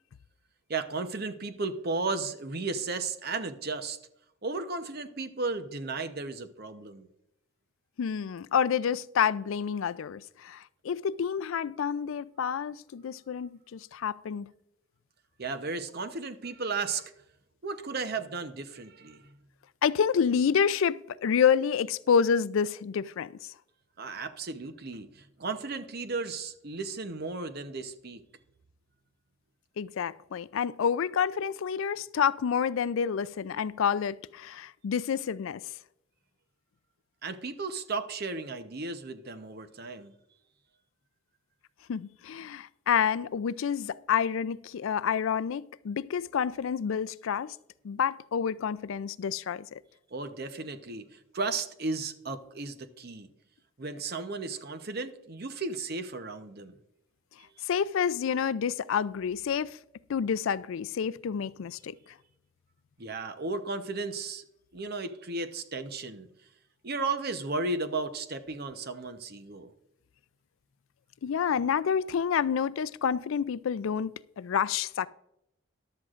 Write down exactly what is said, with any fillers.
Yeah, confident people pause, reassess, and adjust. Overconfident people deny there is a problem. Hmm, or they just start blaming others. If the team had done their past, this wouldn't just happened. Yeah, whereas confident people ask, what could I have done differently? I think leadership really exposes this difference. Ah, absolutely. Confident leaders listen more than they speak. Exactly. And overconfidence leaders talk more than they listen and call it decisiveness. And people stop sharing ideas with them over time. And which is ironic, uh, ironic because confidence builds trust, but overconfidence destroys it. Oh, definitely. Trust is a, is the key. When someone is confident, you feel safe around them. Safe is, you know, disagree. Safe to disagree. Safe to make mistake. Yeah, overconfidence, you know, it creates tension. You're always worried about stepping on someone's ego. Yeah, another thing I've noticed confident people don't rush success.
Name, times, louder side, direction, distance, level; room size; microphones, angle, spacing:
voice 1, 0.7-4.0 4.4-7.1 15.4-17.1 17.6-19.4 24.0-28.2 37.2-40.1 50.1-53.3 53.8-56.7 63.0-64.4 64.7-66.3 66.8-69.7, right 3 dB, 45° right, 0.8 m, -34 dB
voice 2, 8.0-14.5 19.8-23.5 29.8-35.6 41.9-47.6 47.8-49.8 57.7-59.8 60.1-62.0 71.2-75.1, left 7 dB, 65° left, 0.4 m, -28 dB
14.0 x 11.5 x 2.5 m
head